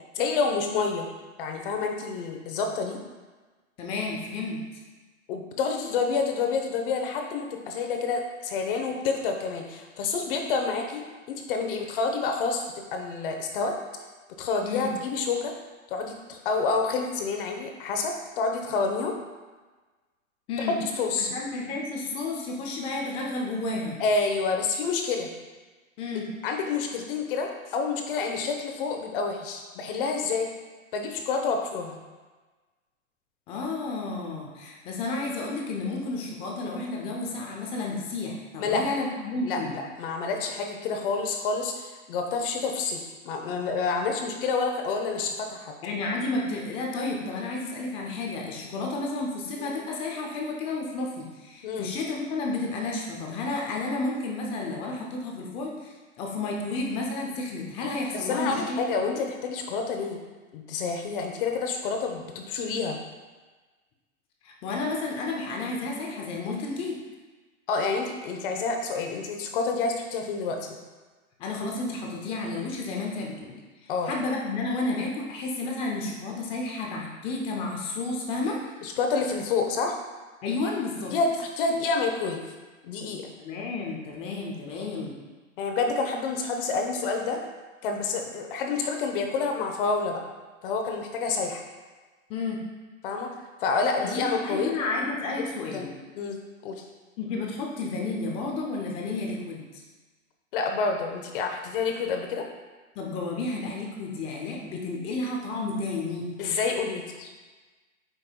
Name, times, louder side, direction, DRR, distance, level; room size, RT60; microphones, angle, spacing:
voice 1, 0.1-1.1 1.4-3.0 5.3-13.7 14.4-15.5 15.9-19.1 20.6-21.3 24.0-25.3 26.1-30.5 30.9-32.0 38.6-38.8 39.4-45.7 51.6-51.9 58.1-60.2 60.5-63.0 67.7-70.6 73.9-74.1 78.8-80.0 81.1-82.4 82.8-83.3 85.6-87.4 87.8-90.2 90.6-91.6 93.0-93.3 93.6-94.7 95.6-95.9 96.1-96.4 96.6-96.8 100.5-102.5 106.4-107.3, left 4 dB, 40° left, 3 dB, 1.0 m, -28 dB
voice 2, 3.8-4.6 14.6-14.9 20.5-20.8 21.2-24.0 26.0-26.3 33.5-39.8 45.8-58.8 59.1-59.2 64.4-67.0 71.4-73.6 74.0-78.7 80.4-81.1 83.4-85.1 92.3-92.6 94.0-95.9 97.2-99.6 103.0-106.4, left 3 dB, 15° left, 0 dB, 0.5 m, -31 dB
8.9 x 5.3 x 2.3 m, 1.3 s
hypercardioid pair, 145°, 40 cm